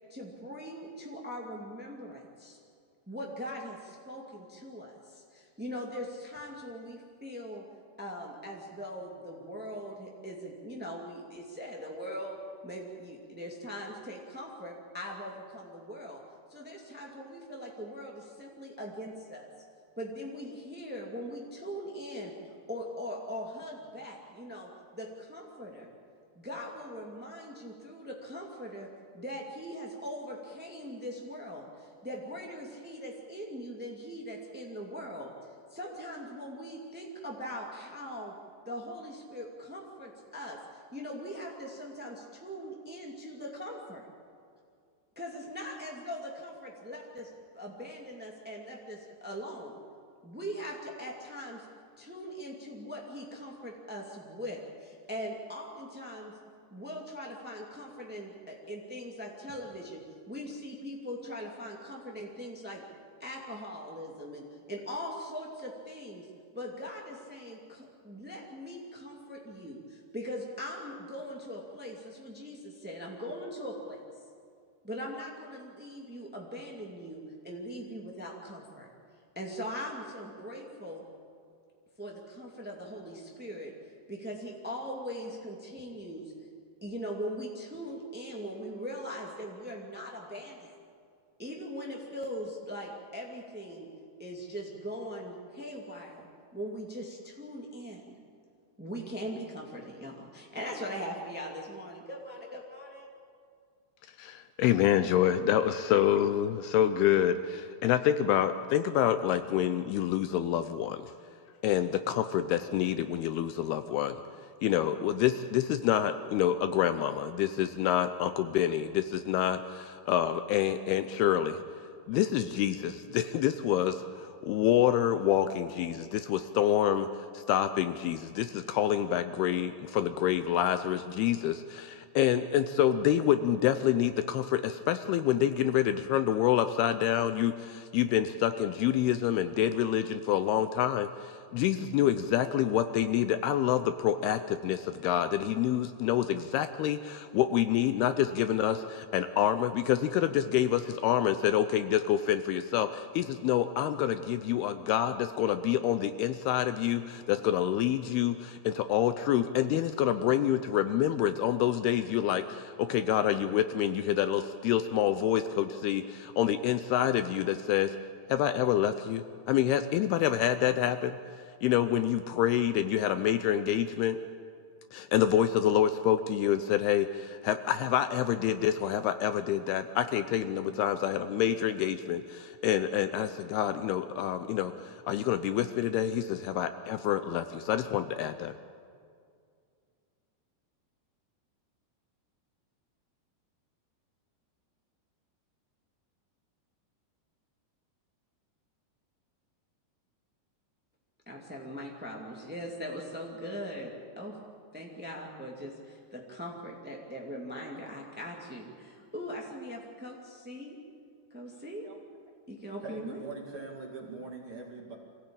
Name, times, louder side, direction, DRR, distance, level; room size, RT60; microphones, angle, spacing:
voice 1, 0.1-2.6 3.1-7.6 8.0-12.4 12.6-16.2 16.5-19.5 20.0-25.9 26.3-28.9 29.1-35.3 35.7-38.3 38.6-44.1 45.1-49.8 50.2-51.6 52.0-56.3 56.7-62.9 63.2-66.3 66.5-74.0 74.8-78.9 79.3-81.0 82.0-83.7 84.1-86.3 86.8-90.7 91.4-93.9 94.2-96.3 96.5-98.0 98.8-103.1 201.2-204.4 204.7-210.7 211.3-211.9 212.5-213.2, equal, 10° right, -1 dB, 0.4 m, -41 dB
voice 2, 104.2-111.1 111.6-114.2 114.6-121.6 122.1-127.1 127.3-168.0 168.3-171.2 171.6-174.2 174.9-188.6, left 11 dB, 80° left, 11 dB, 2.4 m, -27 dB
voice 3, 212.8-215.0, right 3 dB, 40° right, 0 dB, 2.6 m, -42 dB
25.0 x 16.5 x 8.7 m, 2.3 s
omnidirectional pair, 4.9 m